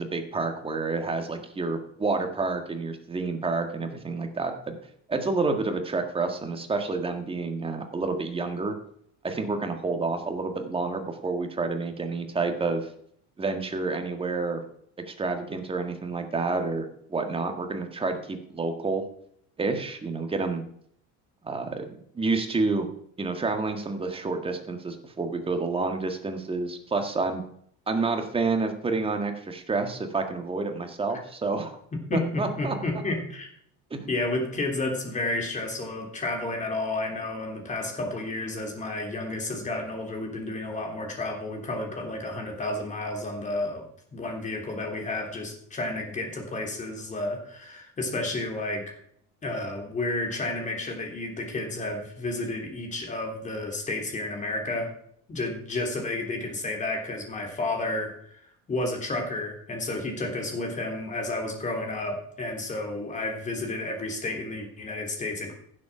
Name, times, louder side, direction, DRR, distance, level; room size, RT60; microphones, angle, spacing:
voice 1, 0.0-4.8 5.1-8.8 9.2-12.9 13.4-14.6 15.1-19.0 19.6-20.6 21.4-22.9 23.2-27.4 27.9-31.7 32.1-32.8 33.9-34.1, right 3 dB, 15° right, 6 dB, 1.7 m, -29 dB
voice 2, 31.9-33.5 34.1-43.8 44.1-48.8 49.4-54.9 55.3-65.5, left 2 dB, 20° left, 2 dB, 3.4 m, -31 dB
15.5 x 7.4 x 6.1 m, 0.67 s
cardioid pair, 155°, 32 cm